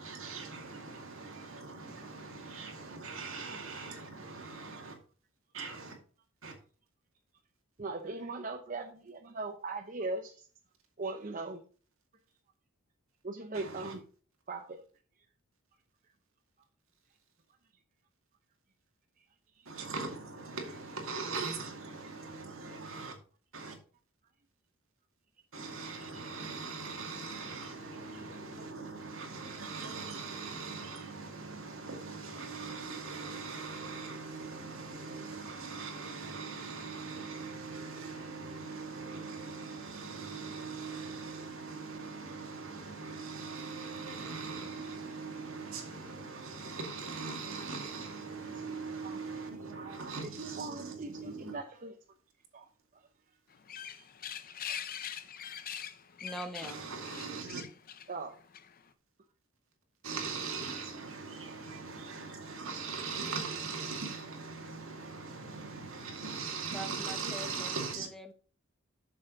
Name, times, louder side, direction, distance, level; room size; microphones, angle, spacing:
voice 1, 0.0-5.0 5.5-6.0 6.4-6.5 13.5-14.0 19.7-23.1 23.5-23.8 25.5-51.5 56.6-57.6 60.0-68.1, right 4 dB, 70° right, 2.1 m, -41 dB
voice 2, 7.8-10.4 11.0-11.6 13.2-14.0 14.5-14.8 48.3-48.4 49.0-51.9 52.5-52.7 54.0-54.1 54.7-54.8 58.1-58.4, right 3 dB, 40° right, 0.8 m, -40 dB
sound 1, 53.5-58.9, left 9 dB, 45° left, 0.6 m, -43 dB
voice 3, 56.2-56.9 66.7-68.3, right 1 dB, ahead, 0.6 m, -43 dB
7.3 x 6.7 x 4.0 m
head